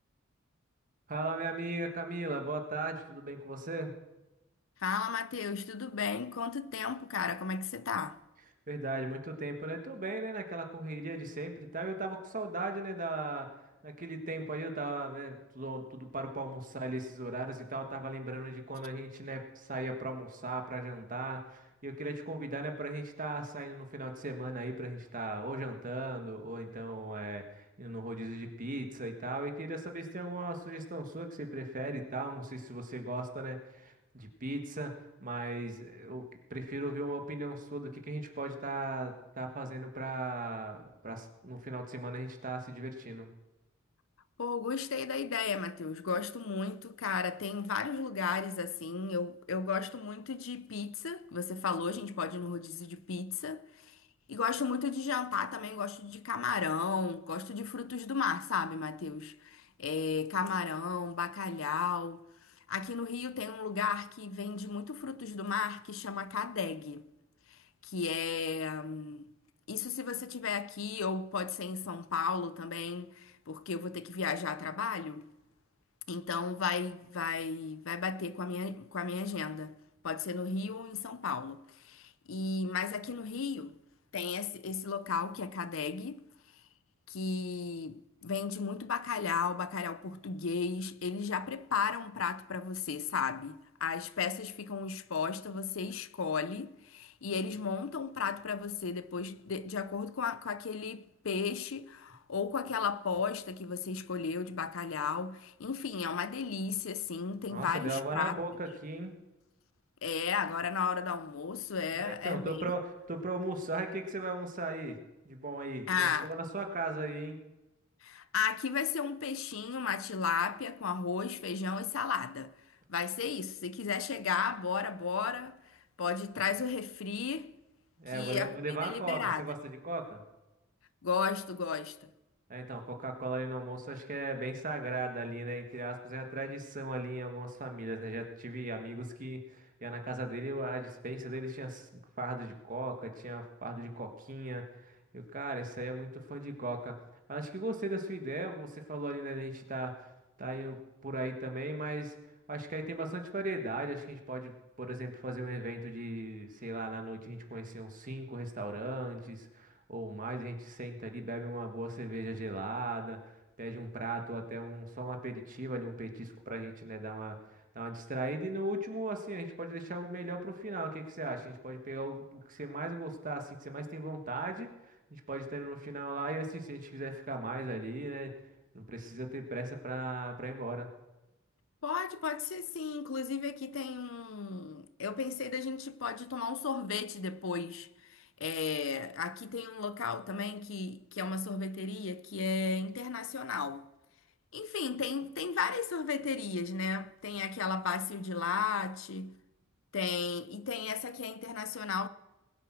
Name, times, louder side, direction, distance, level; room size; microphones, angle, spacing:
voice 1, 1.1-3.9 8.7-13.5 13.8-34.9 35.2-36.2 36.5-43.3 107.5-109.1 112.0-112.8 113.1-115.0 115.2-117.4 128.0-129.5 129.8-130.2 132.5-141.9 142.2-147.0 147.3-150.1 150.4-150.8 151.0-152.1 152.5-167.4 167.7-178.3 178.7-180.9, right 2 dB, 40° right, 1.5 m, -38 dB
voice 2, 4.8-8.2 44.4-54.0 54.3-62.2 62.7-67.0 67.5-69.2 69.7-75.2 76.1-79.8 80.0-83.8 84.1-86.2 87.1-108.4 110.0-112.6 115.9-116.3 118.0-122.5 122.9-127.5 128.1-128.5 128.8-129.5 131.0-132.1 181.8-193.8 194.5-199.4 199.9-202.1, left 5 dB, 75° left, 0.6 m, -34 dB
20.5 x 8.1 x 6.1 m
head